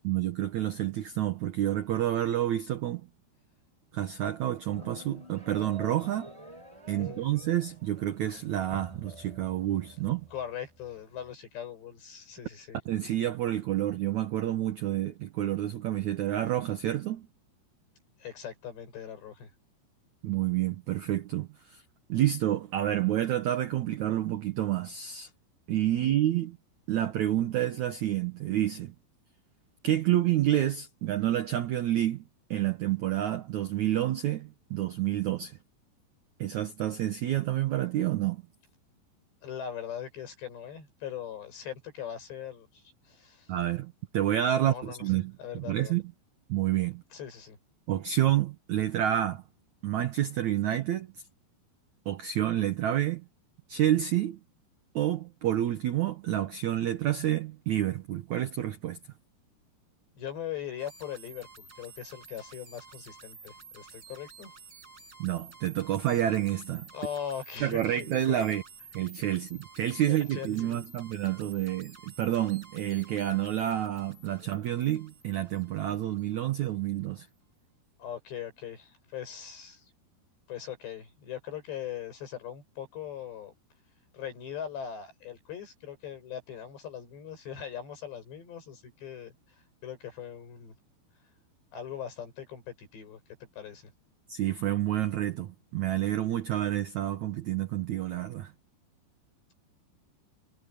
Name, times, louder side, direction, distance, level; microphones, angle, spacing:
voice 1, 0.0-3.0 3.9-6.3 6.9-10.3 12.8-17.3 20.2-21.8 22.1-25.3 25.7-26.6 26.9-28.9 29.8-32.2 32.5-35.6 36.4-38.4 43.5-46.0 46.5-47.0 47.9-49.4 49.8-51.1 52.0-53.2 53.7-54.4 54.9-59.0 65.2-66.9 67.6-68.6 68.9-77.3 94.3-98.5, right 12 dB, 80° right, 1.6 m, -29 dB
sound 1, 4.2-11.3, right 1 dB, 5° right, 4.6 m, -48 dB
voice 2, 10.3-12.8 18.2-19.5 26.0-26.2 39.4-43.5 44.6-45.1 45.4-46.0 47.1-47.6 60.2-64.5 66.9-68.1 70.1-70.8 74.4-74.5 78.0-79.9 80.5-83.5 84.1-89.3 89.8-90.8 91.7-93.9, left 9 dB, 80° left, 9.0 m, -40 dB
sound 2, 60.8-76.6, right 4 dB, 25° right, 8.5 m, -52 dB
omnidirectional pair, 4.9 m